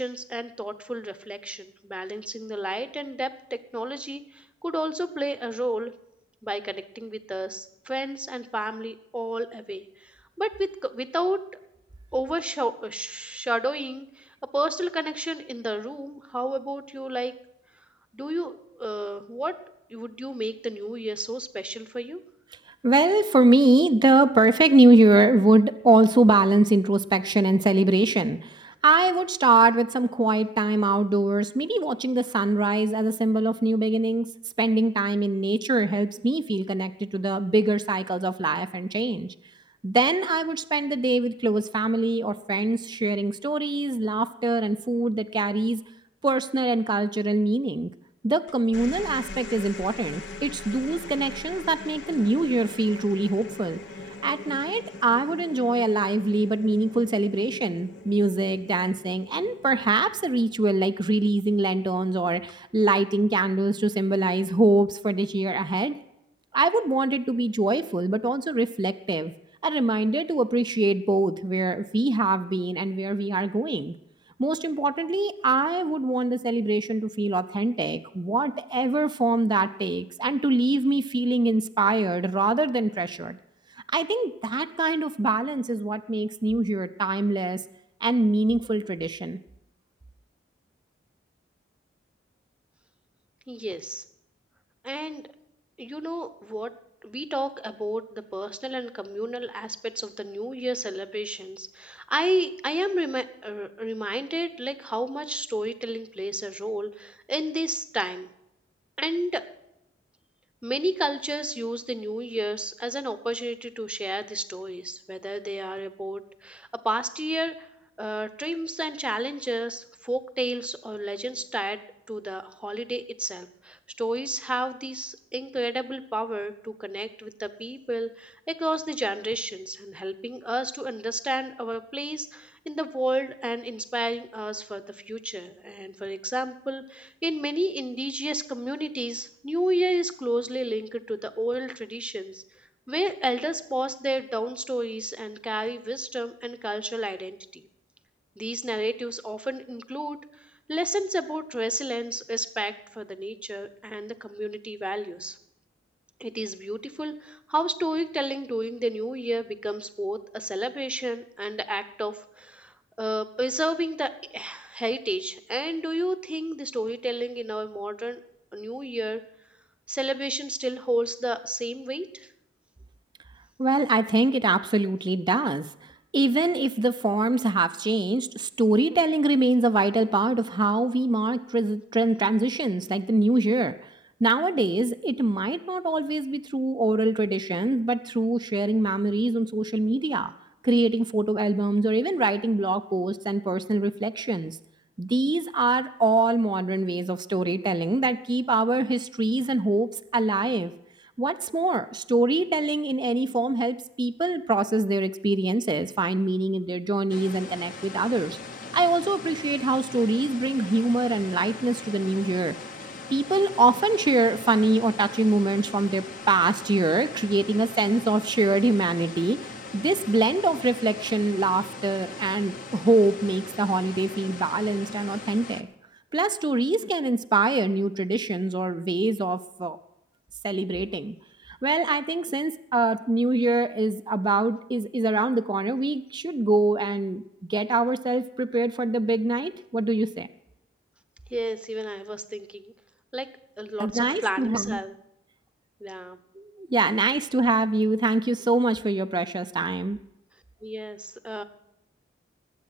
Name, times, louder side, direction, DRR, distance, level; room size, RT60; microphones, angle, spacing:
voice 1, 0.0-5.9 6.4-11.4 12.1-17.3 18.1-19.6 19.9-22.2 93.5-94.0 94.8-95.2 95.8-96.7 97.0-108.3 109.0-109.4 110.6-117.7 118.0-121.8 122.1-142.4 142.9-147.6 148.4-150.2 150.7-155.4 156.2-168.2 168.5-169.2 169.9-172.3 241.3-242.7 243.1-243.3 243.6-244.9 245.8-246.2 250.6-251.4, right 1 dB, 5° right, 11 dB, 0.8 m, -31 dB
voice 2, 22.7-34.3 34.6-39.3 39.8-45.8 46.2-47.9 48.2-53.8 54.1-66.0 66.5-69.3 69.6-73.9 74.4-83.4 83.9-87.6 88.0-89.4 173.6-183.9 184.2-190.3 190.6-194.6 195.0-200.7 201.2-208.4 208.7-212.6 213.1-219.4 219.7-225.7 226.1-229.8 230.4-231.2 231.4-237.2 237.5-240.3 243.8-244.8 246.4-250.0, right 2 dB, 25° right, 11 dB, 0.5 m, -23 dB
sound 1, 48.5-61.1 62.3-62.8, left 3 dB, 80° left, 1.5 m, -41 dB
sound 2, 207.1-225.6, left 3 dB, 45° left, 1.0 m, -40 dB
20.0 x 8.5 x 5.8 m, 0.84 s
head